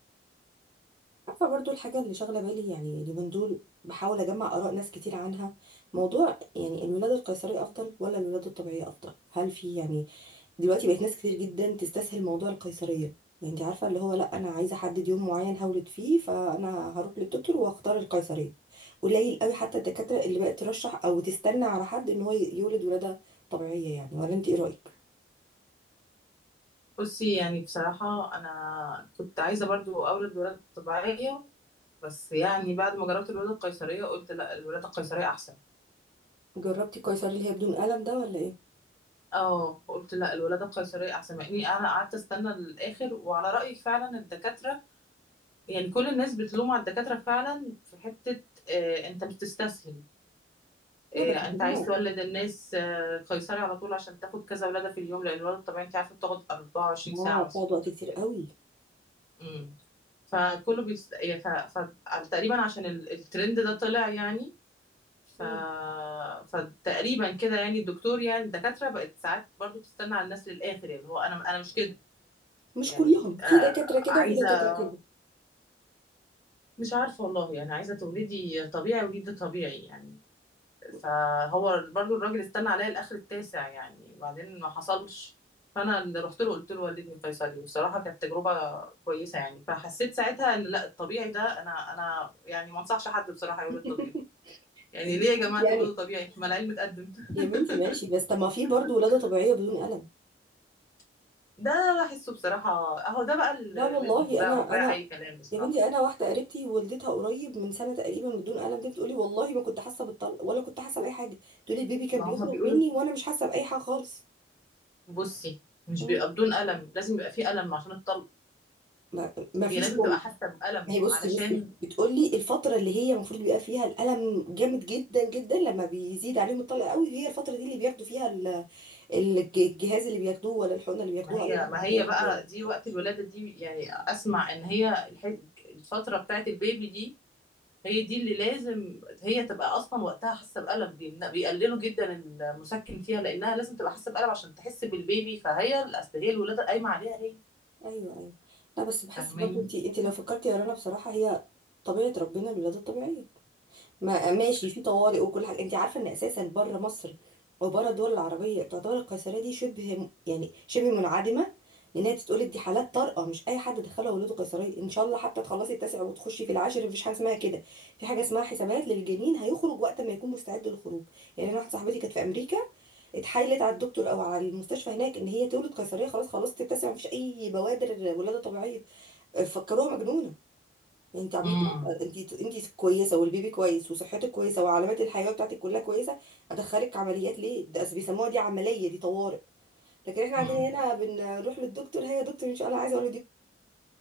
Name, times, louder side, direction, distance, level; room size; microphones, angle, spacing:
voice 1, 1.4-3.6 3.8-13.1 13.4-23.2 23.5-24.7 36.6-38.5 51.1-51.3 51.6-51.9 57.1-58.5 65.4-65.6 72.7-74.9 93.8-94.6 95.1-95.2 95.6-95.9 97.3-100.0 103.7-104.9 105.5-111.4 111.7-114.1 116.0-116.1 119.1-120.2 120.9-121.6 122.0-131.6 131.9-132.4 147.8-148.3 148.8-151.4 151.8-153.2 153.7-157.1 157.6-161.5 161.9-172.7 173.1-180.3 181.1-189.4 190.1-193.2, right 2 dB, 25° right, 1.7 m, -29 dB
voice 2, 27.0-29.0 29.4-31.4 32.0-35.5 39.3-44.8 45.7-47.7 48.0-48.4 48.7-50.0 51.1-54.1 54.5-57.5 59.4-59.7 60.3-64.5 65.4-71.9 72.9-73.1 73.4-73.7 74.1-74.9 76.8-80.2 81.0-85.3 85.7-94.1 94.9-97.9 98.6-98.7 101.6-105.7 112.1-112.8 115.1-115.5 115.9-118.2 119.7-120.2 120.6-121.6 131.3-137.1 137.8-147.4 149.2-149.6 181.4-182.0 190.4-190.6, left 2 dB, 20° left, 2.5 m, -31 dB
3.8 x 3.2 x 3.3 m
head